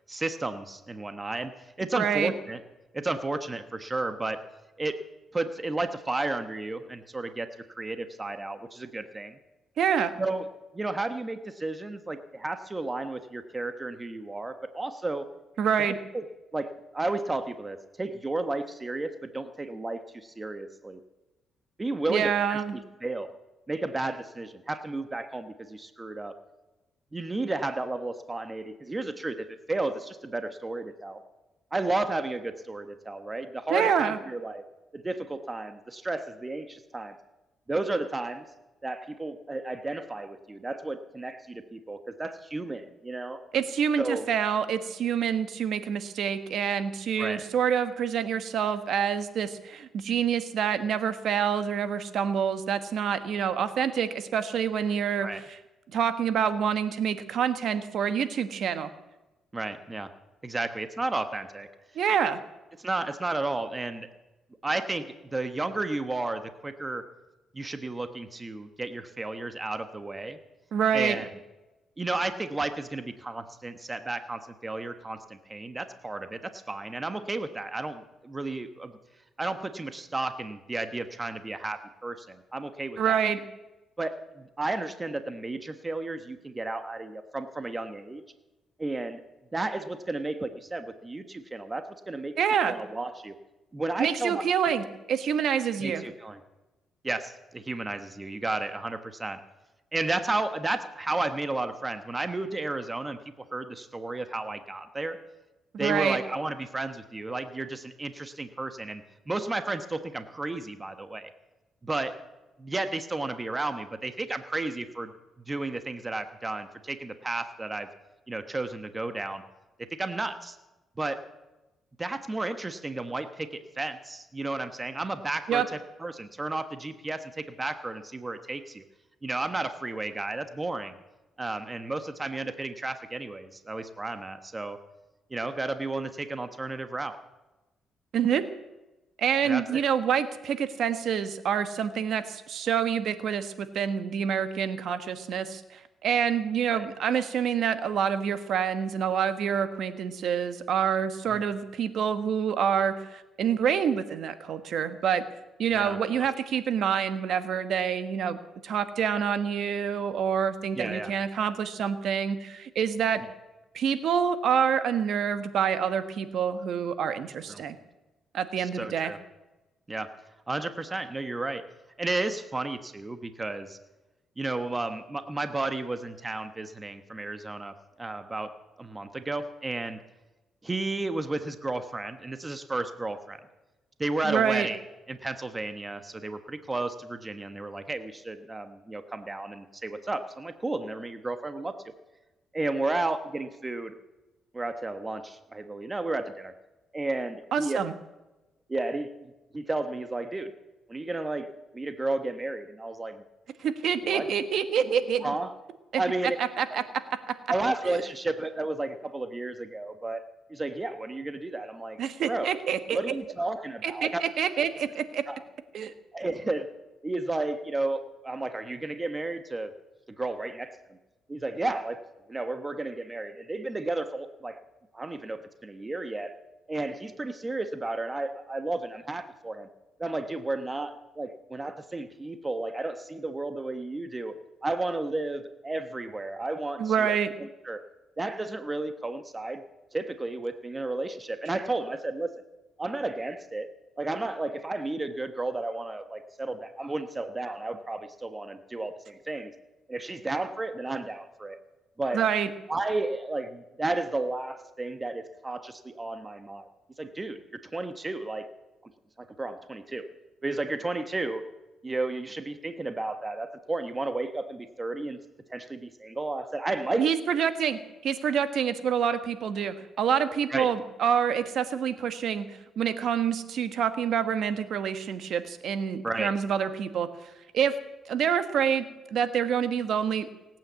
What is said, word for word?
systems and whatnot. And it's unfortunate. Right. It's unfortunate for sure, but it puts, it lights a fire under you and sort of gets your creative side out, which is a good thing. Yeah. So, you know, how do you make decisions? Like, it has to align with your character and who you are, but also, right. Like, I always tell people this, take your life serious, but don't take life too seriously. Be willing yeah. to actually fail, make a bad decision, have to move back home because you screwed up. You need to have that level of spontaneity, because here's the truth. If it fails, it's just a better story to tell. I love having a good story to tell, right? The hardest yeah. times of your life, the difficult times, the stresses, the anxious times, those are the times that people identify with you. That's what connects you to people, because that's human, you know? It's human so, to fail. It's human to make a mistake and to right. sort of present yourself as this genius that never fails or never stumbles. That's not, you know, authentic, especially when you're right. talking about wanting to make content for a YouTube channel. Right, yeah, exactly. It's not authentic. Yeah. It's not, it's not at all. And I think the younger you are, the quicker you should be looking to get your failures out of the way. Right. And, you know, I think life is going to be constant setback, constant failure, constant pain. That's part of it. That's fine. And I'm okay with that. I don't really, uh, I don't put too much stock in the idea of trying to be a happy person. I'm okay with right. that. Right. But I understand that the major failures you can get out at a, from, from a young age. And that is what's going to make, like you said, with the YouTube channel, that's what's going to make yeah. people want to watch you. When I makes you appealing. It humanizes you. you Yes, it humanizes you. You got it, one hundred percent. And that's how that's how I've made a lot of friends. When I moved to Arizona and people heard the story of how I got there, they right. were like, I want to be friends with you. Like, you're just an interesting person. And most of my friends still think I'm crazy, by the way. But yet they still want to be around me. But they think I'm crazy for doing the things that I've done, for taking the path that I've, you know, chosen to go down. They think I'm nuts. But that's more interesting than white picket fence. You know what I'm saying? I'm a back road yep. type of person. Turn off the G P S and take a back road and see where it takes you. You know, I'm not a freeway guy. That's boring. Um, and most of the time you end up hitting traffic anyways, at least where I'm at. So, you know, got to be willing to take an alternative route. Mm-hmm. And, you know, white picket fences are something that's so ubiquitous within the American consciousness. And, you know, I'm assuming that a lot of your friends and a lot of your acquaintances are sort of people who are ingrained within that culture. But, you know, yeah. what you have to keep in mind whenever they, you know, talk down on you or think that yeah, you yeah. can't accomplish something is that people are unnerved by other people who are interesting at the end so of the day. True. Yeah, one hundred percent. No, you're right. And it is funny, too, because you know, um, my, my buddy was in town visiting from Arizona uh, about a month ago, and he was with his girlfriend, and this is his first girlfriend. They were at right. a wedding in Pennsylvania, so they were pretty close to Virginia, and they were like, hey, we should, um, you know, come down and say what's up. So I'm like, cool, I've never met your girlfriend, would love to. And we're out getting food. We're out to have lunch. I believe, no, we were out to dinner. And awesome. He, yeah, he, he tells me, he's like, dude, when are you going to, like, meet a girl, get married? And I was like, huh? I mean, our last relationship, that was like a couple of years ago, but he's like, yeah, when are you going to do that? I'm like, bro, what are you talking about? And he's like, you know, I'm like, are you going to get married to the girl right next to him? He's like, yeah, like, no, we're, we're going to get married. And they've been together for like, I don't even know if it's been a year yet. And he's pretty serious about her. And I, I love it. I'm happy for him. I'm like, dude, we're not like, we're not the same people. Like, I don't see the world the way you do. I want to live everywhere. I want to. Right. That doesn't really coincide typically with being in a relationship. And I told him, I said, listen, I'm not against it. Like, I'm not like, if I meet a good girl that I want to like settle down, I wouldn't settle down. I would probably still want to do all the same things. And if she's down for it, then I'm down for it. But right. I like, that is the last thing that is consciously on my mind. He's like, dude, you're twenty-two. Like, like, bro, I'm twenty-two. But he's like, you're twenty-two. You know, you should be thinking about that. That's important. You want to wake up and be thirty and potentially be single? I said, I like He's it. projecting. He's projecting. It's what a lot of people do. A lot of people right. are excessively pushing when it comes to talking about romantic relationships in right. terms of other people. If they're afraid that they're going to be lonely,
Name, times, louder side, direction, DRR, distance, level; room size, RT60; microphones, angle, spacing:
voice 1, 0.1-1.5 1.8-2.6 2.9-4.4 4.8-5.0 5.3-7.5 7.8-9.4 10.2-10.4 10.7-15.2 15.8-16.2 16.5-21.0 21.8-22.6 23.0-23.3 23.7-26.3 27.1-31.2 31.7-34.6 34.9-37.1 37.7-38.4 38.8-43.4 44.0-44.2 47.2-47.4 55.2-55.4 59.5-60.1 60.4-61.7 62.8-64.1 64.6-65.1 65.3-67.0 67.5-70.4 70.9-71.3 72.0-78.9 79.4-83.2 84.0-88.2 88.8-89.2 89.5-92.3 92.6-93.3 93.7-94.4 95.7-96.4 97.0-99.4 99.9-103.2 103.5-105.2 105.8-111.3 111.8-112.1 112.6-115.1 115.5-117.9 118.3-119.4 120.0-120.6 121.0-121.2 122.0-125.6 126.0-128.8 129.2-130.9 131.4-134.8 135.3-137.2 139.4-139.8 146.7-146.9 151.3-151.4 155.7-156.0 160.8-161.1 167.5-167.6 168.6-169.2 169.9-170.1 170.5-171.6 172.0-173.8 174.4-178.5 178.8-180.0 180.6-183.4 184.0-184.8 185.1-191.7 192.5-193.9 194.5-196.5 196.9-197.8 198.7-200.5 200.9-201.5 201.7-203.2 204.0-204.3 205.2-205.5 206.0-206.4 206.7-206.8 207.5-210.2 210.5-212.0 212.3-212.6 212.9-214.2 215.3-215.4 216.1-216.7 217.0-219.7 220.1-221.0 221.3-222.0 222.3-224.6 224.9-226.3 226.7-229.7 230.0-234.3 234.6-237.8 238.2-239.6 239.9-242.3 242.8-243.7 244.0-249.5 249.9-251.6 252.0-252.2 252.7-256.7 257.0-258.5 259.2-260.0 260.4-261.4 261.8-265.2 265.5-267.0 267.3-267.4 270.5-270.7 276.0-276.3, right 2 dB, 20° right, 9 dB, 1.2 m, -32 dB
voice 2, 2.0-2.3 9.8-10.1 15.6-16.0 22.1-22.7 33.7-34.2 43.5-55.6 55.9-58.9 61.9-62.4 70.7-71.2 83.0-83.4 92.4-92.8 94.0-96.0 105.7-106.2 125.5-125.7 138.1-138.4 139.2-153.0 153.4-155.2 155.6-158.4 158.6-163.2 163.7-167.8 168.3-169.1 184.2-184.7 197.5-197.9 203.6-205.3 206.4-206.8 207.8-208.0 212.0-213.0 213.8-215.2 215.7-215.9 236.8-237.3 252.1-252.5 267.0-272.5 272.8-277.1 277.5-277.7 278.1-278.8 279.1-280.3, right 8 dB, 70° right, 10 dB, 1.3 m, -27 dB
18.0 x 9.0 x 8.2 m, 1.0 s
cardioid pair, 90°, 0 cm